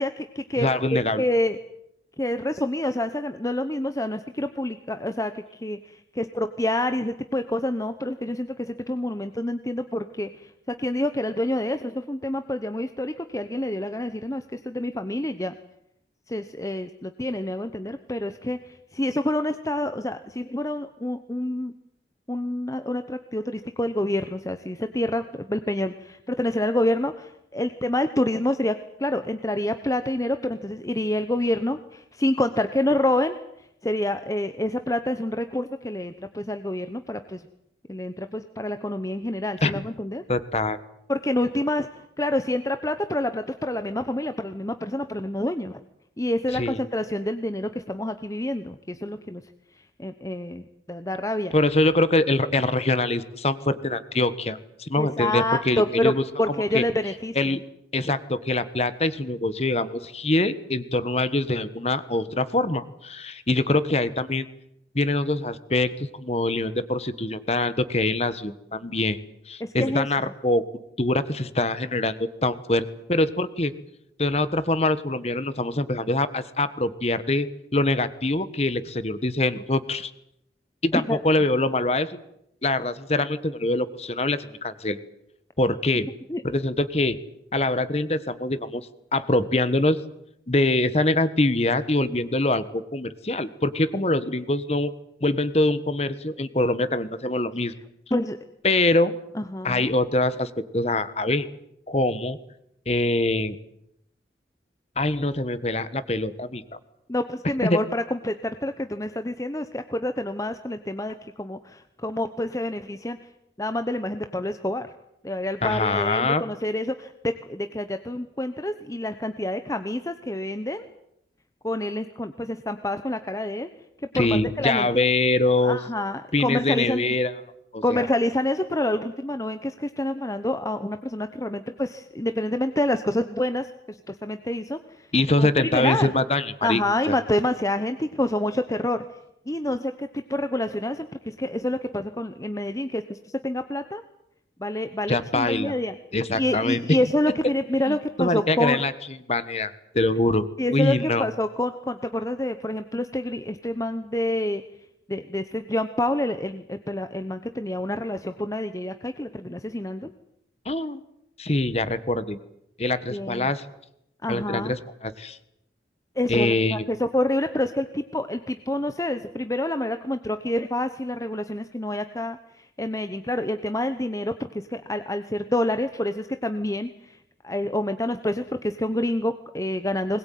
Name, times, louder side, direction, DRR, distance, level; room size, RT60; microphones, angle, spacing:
voice 1, 0.0-1.6 2.2-5.8 6.1-10.5 10.8-15.6 16.3-21.7 22.3-33.4 33.8-37.4 37.9-40.2 41.1-41.9 42.2-45.8 46.2-49.4 50.0-51.5 55.0-56.1 56.4-57.6 69.6-70.1 80.9-81.2 86.3-86.4 98.1-98.4 99.3-99.9 107.1-113.2 113.6-114.9 115.2-120.9 121.6-123.7 124.1-125.0 125.6-127.1 127.8-135.1 135.4-136.1 136.6-139.0 139.5-144.0 144.6-146.0 146.3-148.8 150.6-154.6 155.1-160.1 163.1-163.5 164.2-164.7 166.2-177.2 177.4-180.2, left 1 dB, 20° left, 9 dB, 0.9 m, -27 dB
voice 2, 0.6-1.2 39.6-39.8 40.3-40.8 46.5-46.8 51.5-56.2 56.7-56.8 57.3-57.6 57.9-64.5 64.9-69.2 69.5-70.6 71.0-73.7 74.2-80.1 80.8-82.2 82.6-85.0 85.6-86.1 86.4-87.2 87.5-90.0 90.5-94.9 95.2-97.7 98.6-99.1 99.6-101.5 101.9-102.4 102.9-103.5 105.0-106.8 107.6-107.8 115.6-116.4 124.1-125.8 126.3-127.3 127.7-128.0 135.1-136.8 137.1-137.2 145.1-145.7 146.1-147.0 147.9-148.9 149.3-151.3 160.6-161.0 161.4-162.4 162.8-163.7 164.3-165.4 166.3-166.9, left 2 dB, 35° left, 14 dB, 1.3 m, -24 dB
21.5 x 20.5 x 9.3 m, 0.78 s
head